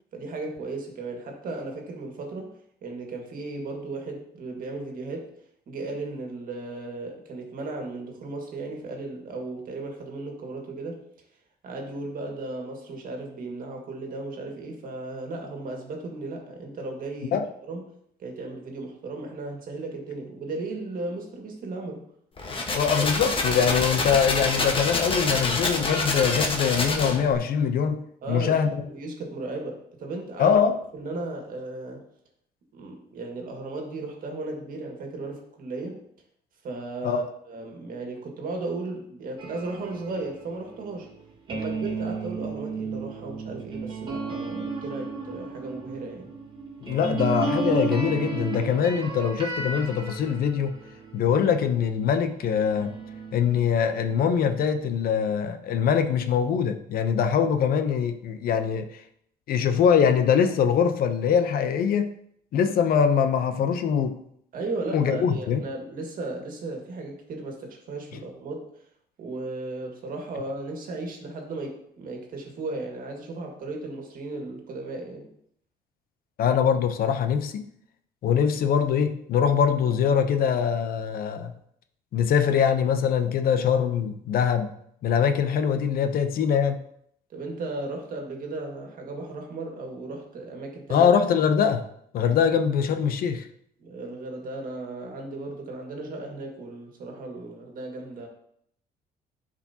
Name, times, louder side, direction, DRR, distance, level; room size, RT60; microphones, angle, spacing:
voice 1, 0.1-2.5 2.8-5.3 5.7-11.1 11.6-17.4 17.7-17.9 18.2-22.0 28.2-30.6 30.9-32.0 32.7-36.0 36.6-41.1 41.5-46.3 64.5-68.7 69.2-75.3 87.3-91.1 93.8-98.3, right 2 dB, 55° right, 2 dB, 1.8 m, -35 dB
sound 1, 22.4-27.3, left 3 dB, 30° left, 1.2 m, -27 dB
voice 2, 22.7-28.7 30.4-30.7 37.0-37.3 46.8-50.7 51.1-52.9 53.3-58.9 59.5-62.1 62.5-64.2 64.9-65.6 76.4-77.7 78.2-81.5 82.1-84.7 85.0-86.8 90.9-91.9 92.1-93.5, left 7 dB, 60° left, 8 dB, 0.7 m, -23 dB
sound 2, 39.4-51.9 52.4-55.3, right 4 dB, 30° right, 1.6 m, -34 dB
10.5 x 4.9 x 2.8 m, 0.70 s
cardioid pair, 110°, 17 cm